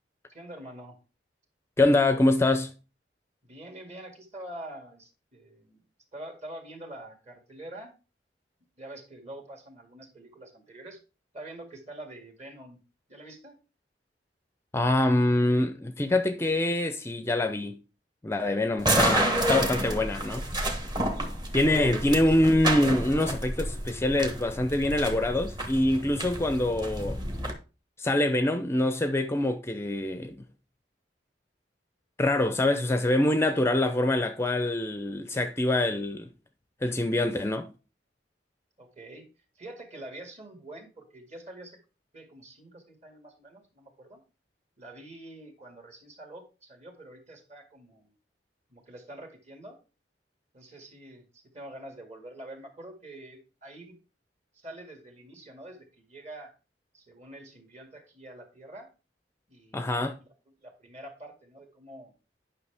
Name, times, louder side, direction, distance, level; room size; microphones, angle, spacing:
voice 1, 0.3-1.0 3.4-5.8 6.1-7.9 8.8-11.0 11.3-12.8 13.1-13.6 21.8-22.3 38.8-39.3 39.6-41.8 42.1-44.2 44.8-48.1 48.7-49.8 50.5-54.0 54.5-56.5 56.9-58.9 59.5-60.3 60.6-62.1, right 1 dB, 40° right, 2.0 m, -46 dB
voice 2, 1.8-2.7 14.7-17.8 18.2-20.4 21.5-27.2 28.0-30.4 32.2-36.3 36.8-37.7 59.7-60.2, left 1 dB, 15° left, 0.4 m, -25 dB
sound 1, 18.8-27.5, right 1 dB, 25° right, 1.2 m, -30 dB
9.7 x 5.6 x 3.4 m
head